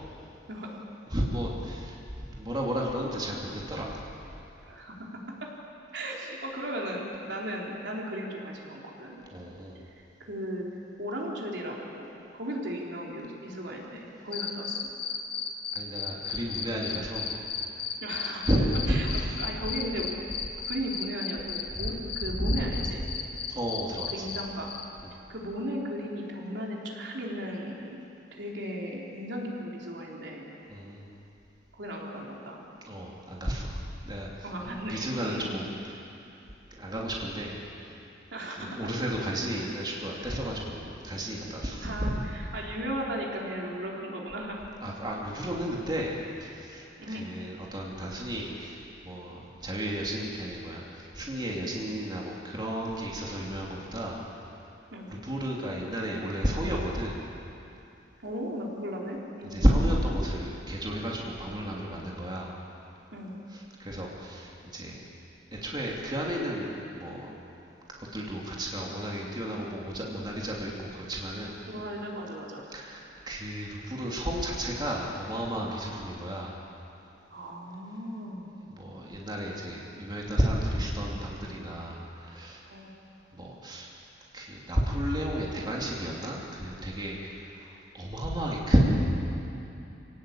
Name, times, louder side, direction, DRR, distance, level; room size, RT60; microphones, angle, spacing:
voice 1, 1.1-4.0 9.3-9.8 15.7-17.3 18.5-19.4 21.8-22.0 22.4-22.7 23.5-24.2 25.0-25.1 30.7-31.0 32.8-36.0 36.7-37.6 38.6-42.2 44.8-54.2 55.1-57.2 59.4-62.5 63.5-65.0 65.5-67.3 67.9-71.6 72.7-76.6 78.8-82.6 83.3-83.9 84.3-89.0, equal, 25° right, -3 dB, 3.0 m, -32 dB
voice 2, 4.6-5.1 5.4-5.5 5.9-9.2 10.2-10.7 11.0-14.8 18.0-18.5 18.9-19.1 19.4-20.3 20.7-23.1 24.1-24.7 25.3-28.0 28.3-30.4 31.7-32.6 34.4-35.5 38.3-38.8 41.8-44.6 47.0-47.2 54.9-55.1 58.2-59.6 63.1-63.4 71.7-72.7 77.3-78.5 82.6-82.9, equal, 70° right, -2 dB, 4.0 m, -36 dB
sound 1, 14.3-24.4 24.7-24.8, left 8 dB, 65° left, 2.3 m, -33 dB
26.5 x 18.0 x 8.8 m, 2.9 s
head